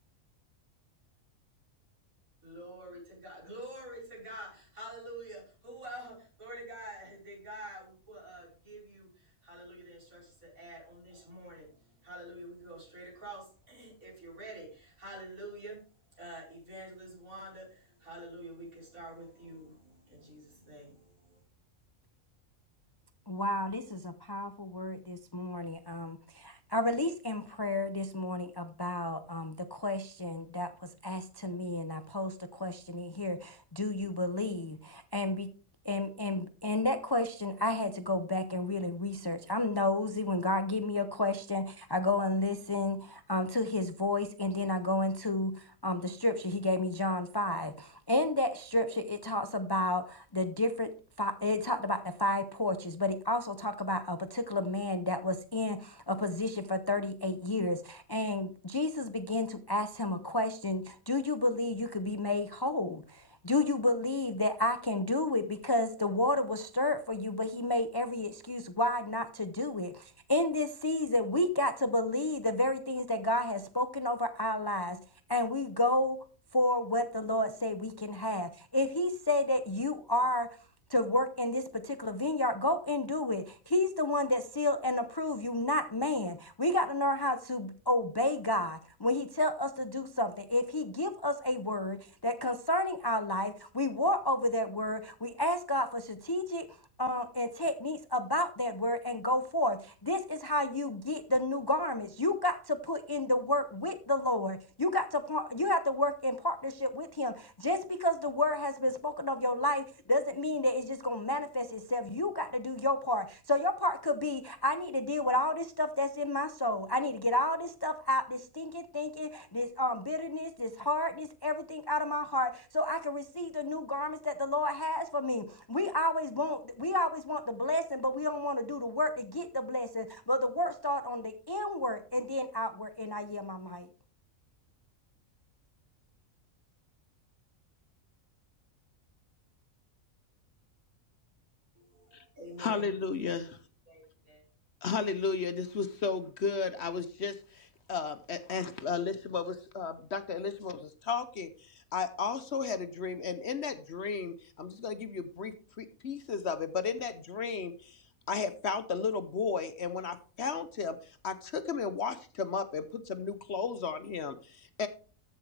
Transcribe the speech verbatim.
Glory to God. Glory to God. Hallelujah. Who, uh, glory to God, that God will uh, give you, hallelujah, the instructions to add on this morning. Hallelujah. We can go straight across if you're ready. Hallelujah. Uh, Evangelist Wanda. Hallelujah. We can start with you in Jesus' name. Wow, this is a powerful word this morning. Um, I released in prayer this morning about um, the question that was asked to me, and I posed a question in here: do you believe? And be And, and and that question, I had to go back and really research. I'm nosy. When God give me a question, I go and listen um, to his voice, and then I go into um, the scripture. He gave me John five. In that scripture, it talks about the different, five, it talked about the five porches, but it also talked about a particular man that was in a position for thirty-eight years. And Jesus began to ask him a question: do you believe you could be made whole? Do you believe that I can do it? Because the water was stirred for you, but he made every excuse why not to do it. In this season, we got to believe the very things that God has spoken over our lives, and we go for what the Lord said we can have. If he said that you are to work in this particular vineyard, go and do it. He's the one that sealed and approved you, not man. We got to learn how to obey God when he tells us to do something. If he give us a word that concerning our life, we war over that word. We ask God for strategic um, and techniques about that word and go forth. This is how you get the new garments. You got to put in the work with the Lord. You got to you have to work in partnership with him. Just because the word has been spoken of your life doesn't mean that it's just going to manifest itself. You got to do your part. So your part could be, I need to deal with all this stuff that's in my soul. I need to get all this stuff out, this stinking thinking, this um bitterness, this hardness, everything out of my heart, so I can receive the new garments that the Lord has for me. We always want, we always want the blessing, but we don't want to do the work to get the blessing. But the work starts on the inward and then outward. And I yield my mic. Amen. Hallelujah. Hallelujah. This was so good. I was just, uh, as Elishama was, uh, Doctor Elishama was talking, I also had a dream. And in that dream, I'm just going to give you brief pre- pieces of it. But in that dream, I had found the little boy. And when I found him, I took him and washed him up and put some new clothes on him. And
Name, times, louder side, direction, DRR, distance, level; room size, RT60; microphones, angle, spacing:
voice 1, 2.4-21.4 141.8-142.8 143.2-143.4 143.9-144.4, right 1 dB, 80° right, -4 dB, 5.5 m, -47 dB
voice 2, 23.3-35.5 35.8-75.0 75.3-76.2 76.5-80.6 80.9-133.9, left 1 dB, 35° left, 9 dB, 0.4 m, -31 dB
voice 3, 142.6-143.6 144.8-158.0 158.3-164.9, left 5 dB, 55° left, 12 dB, 1.0 m, -34 dB
13.5 x 7.6 x 3.4 m, 0.39 s
omnidirectional pair, 1.4 m